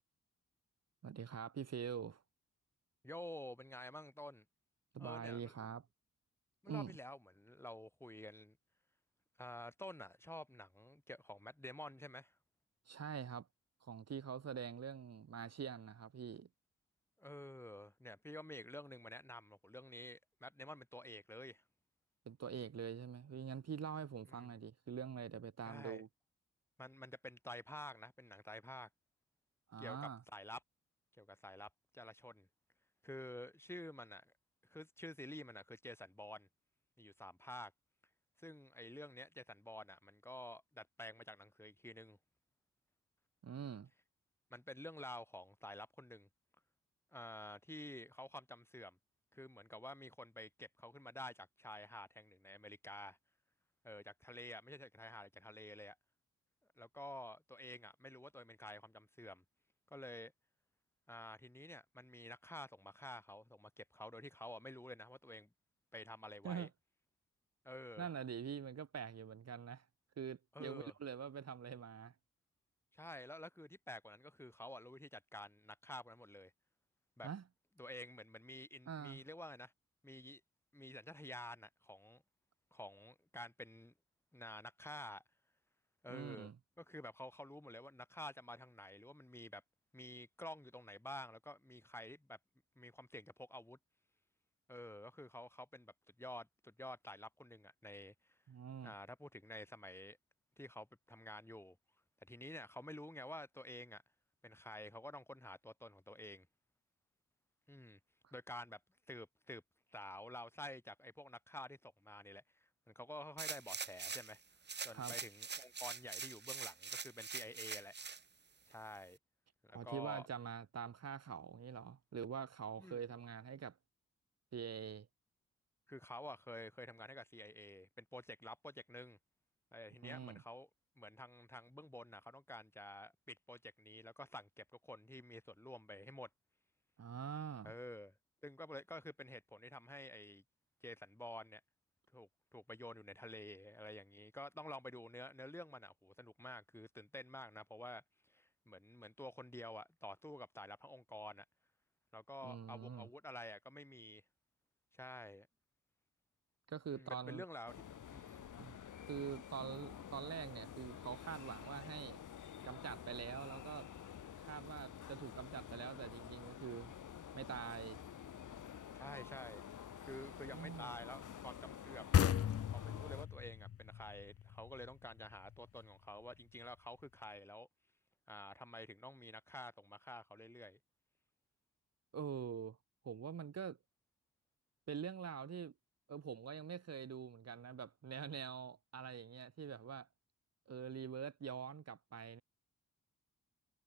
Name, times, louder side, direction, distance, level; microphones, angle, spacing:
voice 1, 1.0-2.2 4.9-5.9 6.7-6.9 12.9-13.5 13.8-16.5 22.3-26.1 29.7-30.2 43.4-43.9 66.4-66.7 68.0-69.8 70.2-72.1 77.2-77.4 78.9-79.2 86.1-86.5 98.5-98.9 108.2-108.3 114.9-115.1 119.7-123.7 124.5-125.1 130.0-130.4 137.0-137.7 152.4-153.1 156.7-157.4 158.6-158.8 159.1-162.2 162.6-163.9 164.4-166.9 167.3-168.0 170.4-170.9 182.1-182.8 183.0-183.8 184.9-185.7 186.1-190.1 190.7-192.4, right 7 dB, 55° right, 1.4 m, -45 dB
voice 2, 3.0-4.4 5.0-5.5 6.6-8.6 9.4-12.3 17.2-21.6 24.3-24.5 25.7-26.0 26.8-28.9 29.8-30.6 31.2-32.5 33.0-34.3 34.7-36.5 37.0-37.7 38.4-42.2 44.5-46.3 47.1-49.0 49.3-53.2 53.8-56.0 56.8-59.4 59.9-60.3 61.1-65.5 65.9-66.7 67.6-68.1 70.5-70.9 72.9-76.5 77.2-77.3 77.8-79.7 80.0-80.4 80.7-82.2 82.7-83.9 84.3-85.2 86.0-86.5 86.8-89.6 89.9-92.4 92.8-93.8 94.7-98.4 98.8-100.2 100.6-101.8 102.2-104.0 104.4-106.5 107.7-108.0 108.3-108.8 109.1-109.6 109.9-114.4 114.8-117.9 118.7-119.2 119.6-120.2 122.8-123.0 125.9-129.2 129.7-130.7 131.0-136.3 137.6-138.1 138.4-140.4 140.8-141.6 142.1-151.4 152.1-154.2 154.9-155.5 156.9-158.4 168.9-169.6 170.0-172.2 172.7-177.7 178.3-180.8, left 1 dB, 10° left, 4.6 m, -51 dB
sound 1, 113.4-114.4 114.7-118.2 118.7-118.8, right 5 dB, 35° right, 1.3 m, -44 dB
sound 2, 157.7-173.3, left 9 dB, 80° left, 1.4 m, -50 dB
sound 3, 172.1-175.5, left 10 dB, 50° left, 0.5 m, -35 dB
wide cardioid pair, 140°, 30 cm